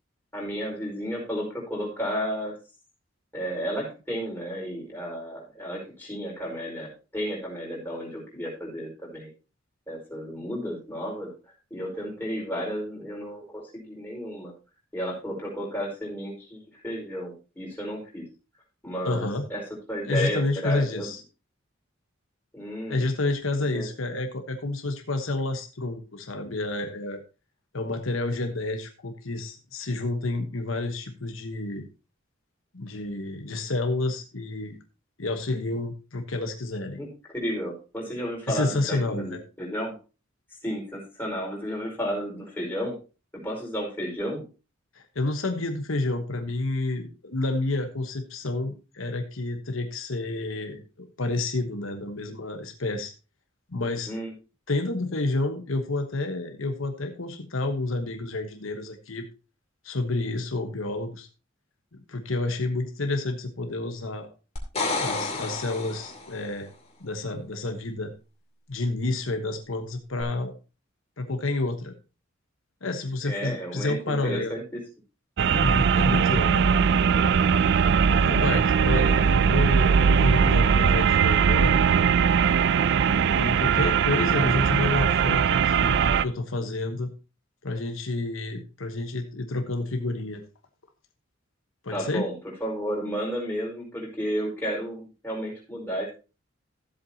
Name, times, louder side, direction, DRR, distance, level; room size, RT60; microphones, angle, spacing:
voice 1, 0.3-2.5 3.3-9.3 9.9-11.3 11.7-14.5 14.9-18.2 18.8-19.6 19.9-21.1 22.5-23.1 23.7-23.9 37.0-37.1 37.3-39.9 40.6-43.0 43.3-44.4 54.0-54.3 73.2-74.8 91.9-92.3 92.6-96.1, equal, 10° left, -4 dB, 4.8 m, -32 dB
voice 2, 19.0-19.4 20.0-21.2 22.9-27.2 27.7-31.9 32.7-34.8 35.2-37.0 38.5-39.4 44.9-50.8 51.2-53.1 53.7-54.1 54.7-59.3 59.8-61.3 62.1-64.3 65.0-66.7 67.0-68.1 68.7-70.5 71.2-71.9 72.8-74.5 75.5-76.7 78.1-81.8 83.3-87.1 87.6-90.4 91.8-92.2, left 2 dB, 80° left, 5 dB, 1.2 m, -29 dB
sound 1, 64.6-66.5 70.2-70.3, left 3 dB, 35° left, 2.4 m, -30 dB
sound 2, 75.4-86.2, right 6 dB, 60° right, 0.4 m, -20 dB
14.0 x 7.9 x 2.8 m, 0.32 s
head